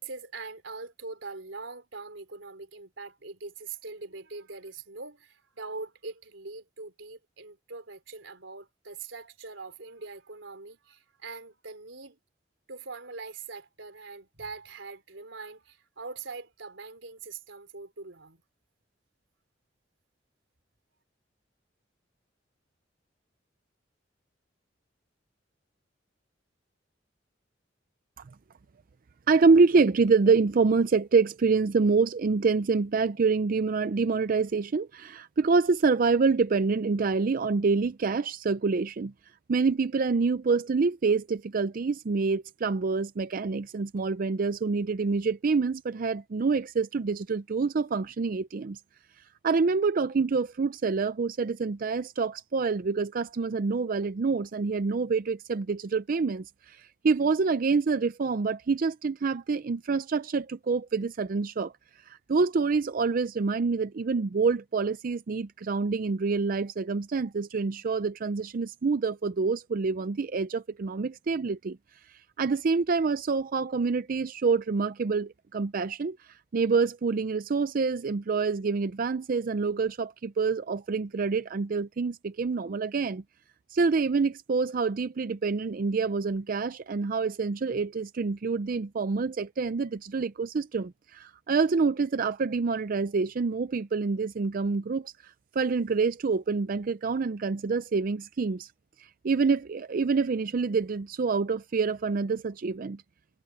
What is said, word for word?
Is and although the long-term economic impact it is still debated, there is no doubt it lead to deep introspection about the structure of India economy and the need to formalize sector and that had remained outside the banking system for too long. I completely agree that the informal sector experienced the most intense impact during demonet- demonetization because the survival depended entirely on daily cash circulation. Many people I knew personally faced difficulties maids, plumbers, mechanics, and small vendors who needed immediate payments but had no access to digital tools or functioning A T Ms. I remember talking to a fruit seller who said his entire stock spoiled because customers had no valid notes and he had no way to accept digital payments. He wasn't against the reform, but he just didn't have the infrastructure to cope with the sudden shock. Those stories always remind me that even bold policies need grounding in real life circumstances to ensure the transition is smoother for those who live on the edge of economic stability. At the same time, I saw how communities showed remarkable compassion, neighbors pooling resources, employers giving advances, and local shopkeepers offering credit until things became normal again. Still, they even expose how deeply dependent India was on cash and how essential it is to include the informal sector in the digital ecosystem. I also noticed that after demonetization, more people in these income groups felt encouraged to open bank account and consider saving schemes even if even if initially they did so out of fear of another such event.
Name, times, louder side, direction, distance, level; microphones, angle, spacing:
voice 1, 0.0-12.2 12.7-18.4, right 3 dB, 90° right, 3.4 m, -42 dB
voice 2, 29.3-39.1 39.5-48.8 49.2-61.7 62.0-71.8 72.0-83.2 83.7-98.7 99.0-103.0, right 4 dB, 50° right, 0.4 m, -27 dB
head